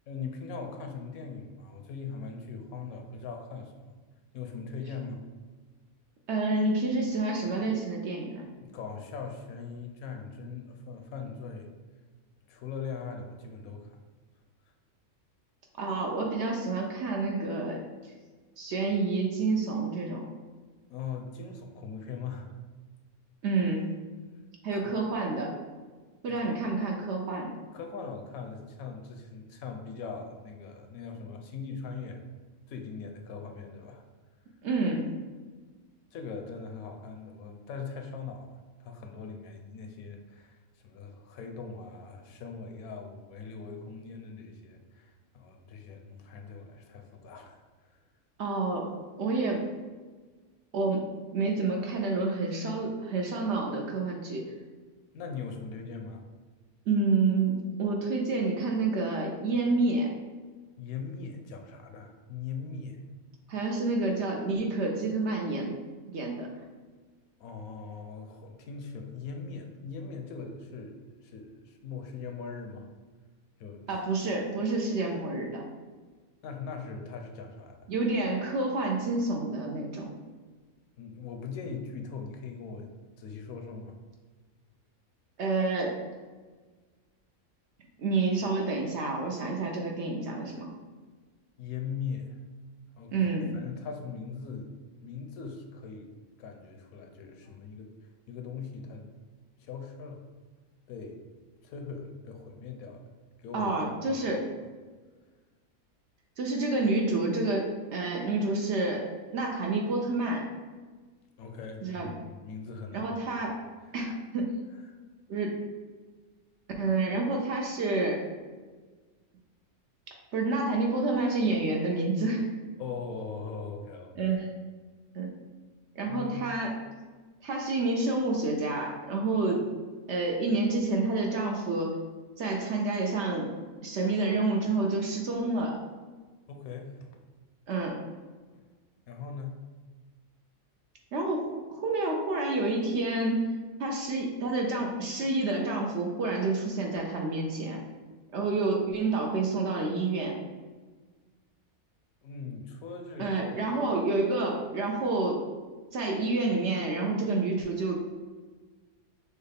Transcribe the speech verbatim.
呃，你平常有看什么电影吗？我最近还蛮剧荒的，不知道看什么。你有什么推荐吗？呃，你平时喜欢什么类型的电影呢？搞笑、悬疑、战争、犯犯罪，除了恋爱的我基本都看。啊，我比较喜欢看那个悬疑、惊悚这种，然后惊悚恐怖片吗？嗯，还有科幻的。不知道你看不看科幻？科幻的我看了，像之前像比较那个那叫什么《星际穿越》，最经典的科幻片对吧？嗯，这个真的很好看，我但是太烧脑了，它很多里面那些什么黑洞啊、深维啊、五维、六维空间的这些，然后这些还是对我来说太复杂了。哦，我也我没怎么看那种很烧很烧脑的科幻剧。那你有什么推荐吗？嗯，我推荐你看那个《湮灭》，湮灭讲啥的？湮灭。好像是那个叫妮可基德曼演演的。哦，听起来湮灭，湮灭这个是是是末世界末日吗？就啊，不是不是世界末日的，那那是他是讲啥的？有点科幻惊悚的那种。嗯，我不建议剧透，你可以跟我仔细说说吗？呃，你稍微等一下，我想一下这个电影讲的什么。湮灭，OK，反正嗯，它从名字名字是可以感觉出来，就是什么一个一个东西它消失了，被摧毁了，被毁灭掉了，给我的感哦，就觉是这个。是就是这个女主，这个呃女主是娜塔莉波特曼，OK，不知道。嗯，名字很然后难懂。她不是嗯，然后她是不是娜塔莉波特曼是演员的名字？哦，OK OK，嗯嗯，然后嗯她她是一名生物学家，然后呃一年之前她的丈夫在参加一项神秘的任务之后就失踪了。，OK，嗯。然后呢？然后后面忽然有一天，她失她的丈失忆的丈夫忽然就出现在她的面前，然后又晕倒被送到了医院。嗯，你说的这嗯，然个，后有一个，然后在医院里面，然后这个女主就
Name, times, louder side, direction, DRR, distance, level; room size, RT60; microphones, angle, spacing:
voice 1, 0.1-3.9 4.3-5.2 8.6-11.7 12.5-14.0 20.9-22.5 24.7-24.9 26.3-26.7 27.7-32.2 32.7-34.0 36.1-48.0 55.1-56.2 60.8-63.0 67.4-72.9 73.6-73.9 76.4-77.9 81.0-82.9 83.2-84.0 91.6-92.4 93.0-93.3 93.5-94.7 95.0-96.1 96.4-99.1 99.6-100.2 100.9-101.2 101.6-103.1 103.4-103.7 104.0-104.2 111.4-113.1 113.8-114.0 114.8-114.9 122.8-124.3 126.1-126.4 136.5-137.2 138.5-138.6 139.1-139.6 152.2-153.3, left 5 dB, 75° left, 4 dB, 1.1 m, -40 dB
voice 2, 6.3-8.5 15.8-17.8 18.6-20.2 23.4-23.9 24.6-25.5 26.2-27.6 34.6-35.1 48.4-48.9 49.2-49.7 50.7-51.0 51.3-54.4 56.9-60.1 63.5-65.7 66.1-66.5 73.9-75.6 77.9-80.1 85.4-86.0 88.0-90.7 93.1-93.6 103.5-104.4 106.4-110.5 111.8-112.1 112.9-113.6 113.9-114.5 115.3-115.6 116.8-118.3 120.3-122.5 124.2-124.5 125.1-125.3 126.0-126.7 127.4-129.7 130.1-132.0 132.4-133.5 133.8-135.8 137.7-138.0 141.1-143.5 143.8-147.8 148.3-150.4 153.2-155.4 155.9-157.9, right 3 dB, 65° right, 1 dB, 0.8 m, -29 dB
6.2 x 2.3 x 3.3 m, 1.4 s
omnidirectional pair, 1.5 m